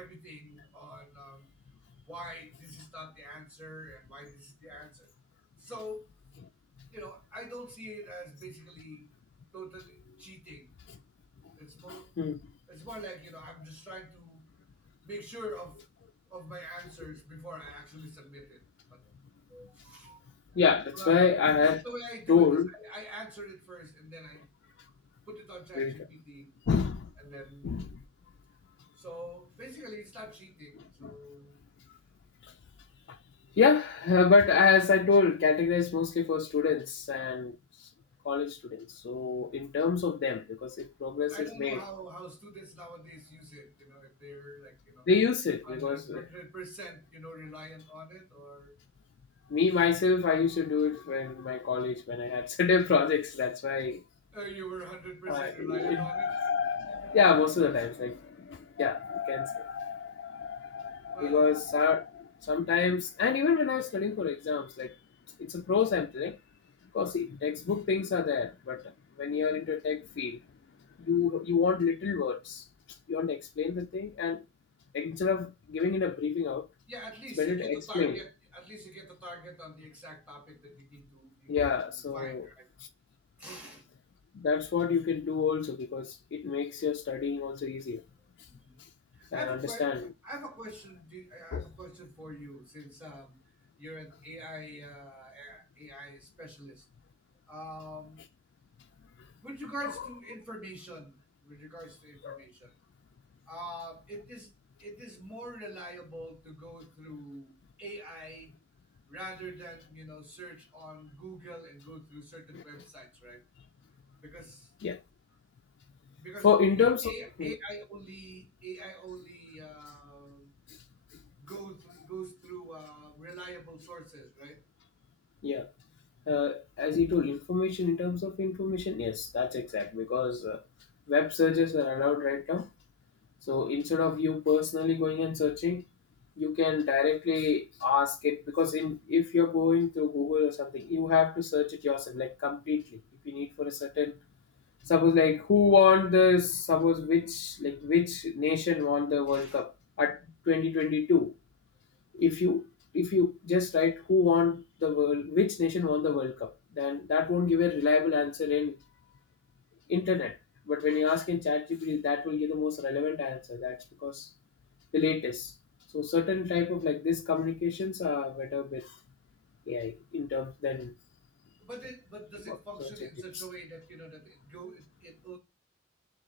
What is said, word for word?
everything on um, why this is not the answer and why this is the answer. So, you know, I don't see it as basically totally cheating. It's more, Hmm. it's more like, you know, I'm just trying to make sure of of my answers before I actually submit it. But Yeah, that's uh, why I but have the way I do it is told. I, I answer it first and then I put it on ChatGPT and then so basically it's not cheating. So Yeah, uh, but as I told, categorized mostly for students and college students. So in terms of them, because if progress I is don't know made, how, how students nowadays use it. You know, if they're like you know they use it hundred because hundred percent you know reliant on it or me myself, I used to do it when my college when I had certain projects. That's why, uh, you were hundred uh, percent reliant it, on it. yeah, most of the times, like yeah, you can say Well, because uh, sometimes, and even when I was studying for exams, like it's a pros I'm telling. Because see, textbook things are there, but when you're into a tech field, you you want little words. You want to explain the thing, and instead of giving it a briefing out, yeah, at it's least you better to get to explain. target. At least you get to target on the exact topic that you need to you need to Yeah, find, so right? that's what you can do also because it makes your studying also easier I and have a que- understanding. I have a question. do you- I have a question for you since um, you're an A I uh, A I specialist. Um, with regards to information, with regards to information, um, it is it is more reliable to go through A I rather than you know search on Google and go through certain websites, right? Because Yeah. because For in you know terms of A, hmm, AI only A I only um, go through, goes through uh, reliable sources, right? yeah, uh, as you told, information in terms of information, yes, that's exact because uh, web searches are allowed right now. So instead of you personally going and searching, you can directly ask it because in if you're going through Google or something, you have to search it yourself, like completely. If you need for a certain, suppose like who won this, suppose which like which nation won the World Cup at twenty twenty-two. If you if you just write who won the world, which nation won the World Cup, then that won't give a reliable answer in internet. But when you ask in ChatGPT, that will give the most relevant answer. That's because the latest. So certain type of like this communications are better with A I in terms than But it but does it function searching in such a it. way that you know that it go it, it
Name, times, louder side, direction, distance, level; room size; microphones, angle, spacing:
voice 1, 0.0-1.5 2.1-5.1 5.6-6.0 6.9-9.1 9.5-10.7 11.6-12.1 12.7-14.4 15.0-15.8 16.3-18.6 18.9-19.0 19.5-20.2 20.9-21.3 21.7-24.5 25.3-26.5 27.2-27.7 29.0-31.6 39.4-39.7 41.2-45.1 45.6-48.8 54.3-56.4 61.1-61.6 73.7-73.8 76.9-82.7 83.4-83.9 88.5-88.8 89.1-89.9 90.2-93.4 93.8-96.8 97.5-98.2 99.4-101.2 101.4-102.7 103.5-104.5 104.8-108.5 109.1-113.4 114.2-114.7 116.2-116.5 116.8-120.5 121.4-124.6 149.3-149.6 171.6-175.4, right 1 dB, 5° right, 1.6 m, -45 dB
voice 2, 11.9-12.4 20.6-21.8 22.3-22.6 25.8-25.9 26.7-27.1 27.6-28.0 31.0-31.1 32.4-32.5 33.1-33.2 33.6-37.9 38.3-41.8 45.1-46.2 49.5-54.0 55.3-65.0 65.4-66.4 66.9-68.9 69.2-70.4 71.0-72.7 73.1-74.4 74.9-76.7 77.4-78.2 81.5-82.5 84.3-88.0 89.3-90.0 91.5-91.6 99.8-99.9 102.2-102.4 112.5-112.6 114.8-115.0 116.4-117.1 117.4-117.5 120.7-120.8 125.4-125.7 126.3-130.6 131.1-132.7 133.5-135.8 136.4-143.0 143.3-144.2 144.8-149.7 150.0-151.3 152.1-152.6 152.9-158.8 159.9-160.4 160.7-164.3 164.9-165.5 165.9-169.0 169.7-170.9 172.5-172.9 173.3-173.4, left 6 dB, 60° left, 0.3 m, -27 dB
6.2 x 2.3 x 3.0 m
head